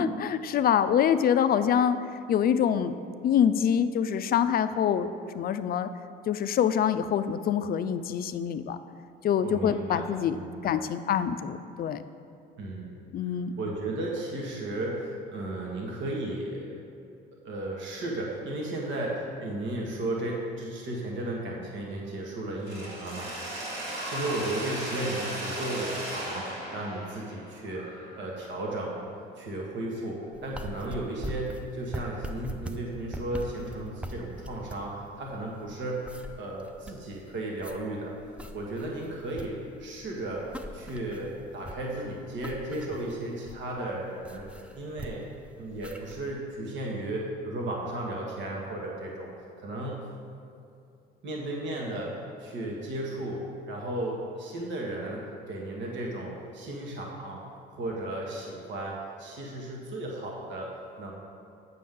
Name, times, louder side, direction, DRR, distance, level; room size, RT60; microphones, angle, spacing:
voice 1, 0.0-2.0 2.3-2.9 3.2-5.1 5.3-5.9 6.3-8.8 9.2-10.4 10.6-12.0 13.1-13.5, left 8 dB, 45° left, 12 dB, 0.4 m, -25 dB
voice 2, 9.4-10.8 12.6-12.9 13.3-16.7 17.4-23.3 24.0-27.9 28.1-29.1 29.4-36.1 36.4-38.2 38.5-44.5 44.8-45.2 45.5-49.3 49.6-50.0 51.2-57.5 57.7-61.1, right 1 dB, 60° right, -2 dB, 1.3 m, -34 dB
Mechanisms, 22.7-28.5, right 1 dB, 90° right, 1.5 m, -37 dB
sound 1, 30.3-46.3, right 1 dB, 5° right, 0.5 m, -42 dB
7.6 x 6.1 x 3.7 m, 2.5 s
supercardioid pair, 65°, 21 cm